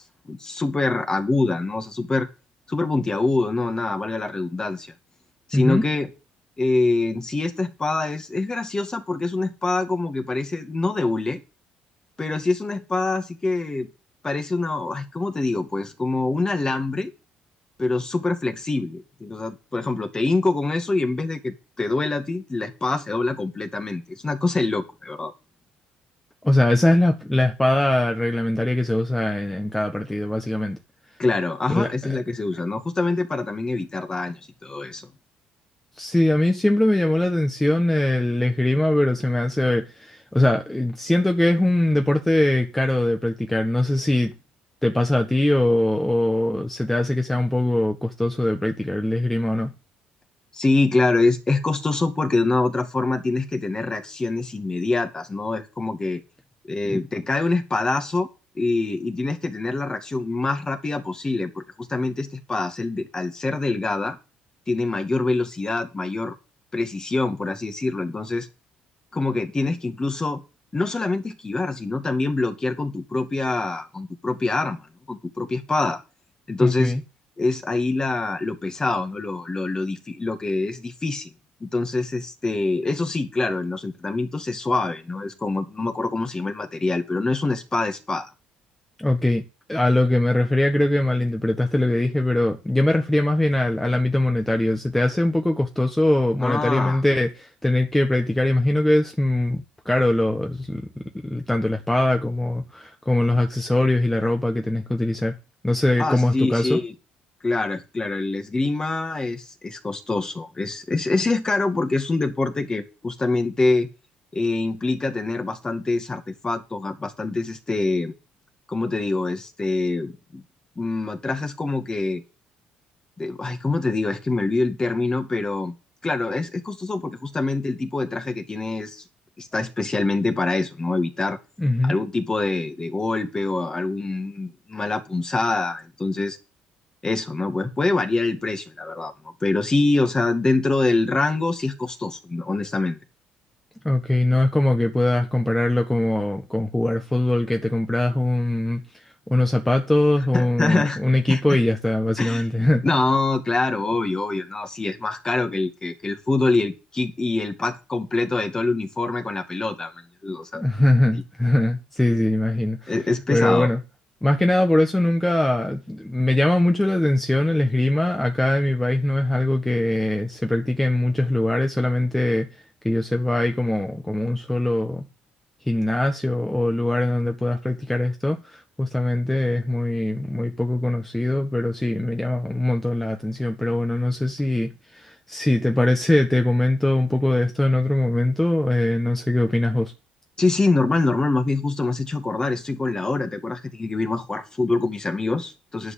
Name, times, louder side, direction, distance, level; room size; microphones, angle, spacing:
voice 1, 0.3-2.3 2.7-4.9 5.5-6.1 6.6-11.4 12.2-13.9 14.2-17.1 17.8-25.3 31.2-35.1 50.5-56.2 56.7-58.3 58.6-64.2 64.7-66.4 66.7-68.5 69.1-70.4 70.7-76.0 76.5-76.9 77.4-81.3 81.6-88.3 96.4-97.0 106.0-106.9 107.4-113.9 114.3-118.1 118.7-120.4 120.8-122.2 123.2-125.7 126.0-129.0 129.4-131.4 131.8-136.4 137.0-139.1 139.4-143.0 150.3-151.0 151.3-151.6 152.2-152.4 152.8-159.9 160.2-160.6 162.9-163.7 190.4-195.9, left 3 dB, 25° left, 2.2 m, -25 dB
voice 2, 5.5-5.8 26.4-30.8 31.7-32.2 36.0-44.3 44.8-49.7 56.8-57.0 76.6-77.0 89.0-105.3 105.6-106.8 131.6-132.0 143.8-152.8 160.5-162.9 163.3-163.8 164.2-175.1 175.7-189.9, left 1 dB, 10° left, 1.5 m, -22 dB
11.0 x 5.5 x 8.5 m
supercardioid pair, 80°, 3 cm